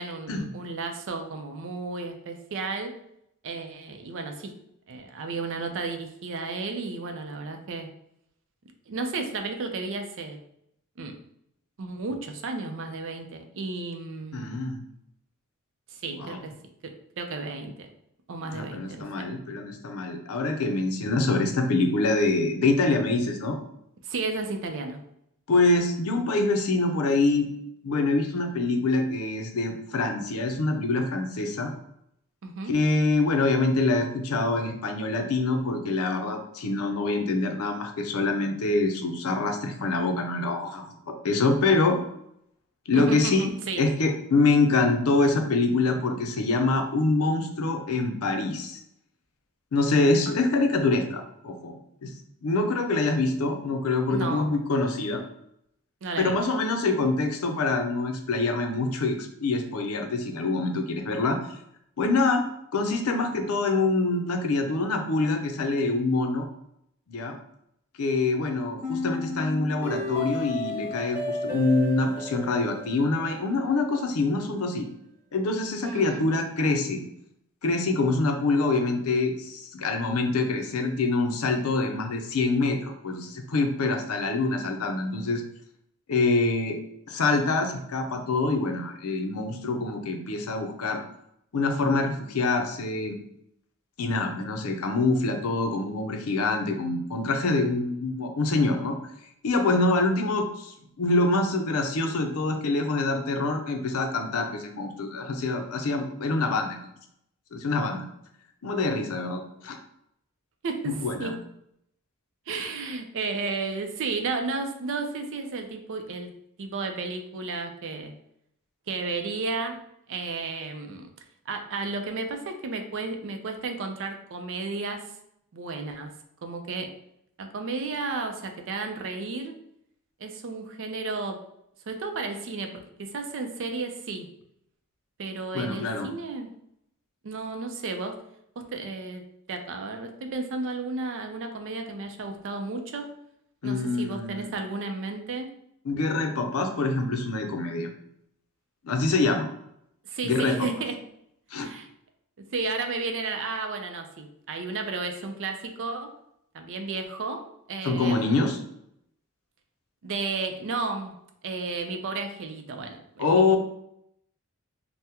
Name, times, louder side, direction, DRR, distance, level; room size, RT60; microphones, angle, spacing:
voice 1, 0.0-2.9 3.4-4.5 4.9-7.9 8.9-10.4 11.0-11.2 11.8-14.5 15.9-16.5 16.8-17.9 18.3-19.0 24.0-25.0 32.4-32.7 42.9-43.8 50.3-50.4 54.1-54.5 56.0-56.3 75.8-76.3 110.6-111.4 112.5-116.3 116.6-118.1 118.9-119.8 120.1-121.1 121.5-125.1 125.5-126.1 126.4-126.9 127.4-129.5 130.2-131.4 131.9-134.3 135.2-136.5 137.2-138.2 138.6-139.2 139.5-143.1 143.6-145.5 150.0-151.0 151.5-151.9 152.5-156.1 156.5-157.4 157.7-158.5 160.0-161.1 161.4-163.6, right 3 dB, 60° right, 5 dB, 0.5 m, -33 dB
voice 2, 14.3-14.8 16.1-16.4 18.5-23.6 25.5-27.5 27.8-31.7 32.7-42.0 42.9-43.5 43.8-48.8 49.7-51.8 52.0-52.1 52.4-55.2 56.2-61.4 62.0-62.5 62.7-66.5 67.1-67.4 68.0-74.9 75.3-77.0 77.6-85.4 86.1-86.8 87.1-91.0 91.5-93.2 94.0-99.0 99.4-106.8 107.5-108.1 108.6-109.8 110.8-111.3 135.5-136.1 143.6-144.5 145.8-147.9 148.8-149.5 150.2-150.7 151.5-151.7 157.8-158.6 163.2-163.6, left 3 dB, 90° left, 4 dB, 0.5 m, -25 dB
sound 1, 68.8-73.9, left 1 dB, 10° right, 0.7 m, -33 dB
3.5 x 2.1 x 2.8 m, 0.75 s
head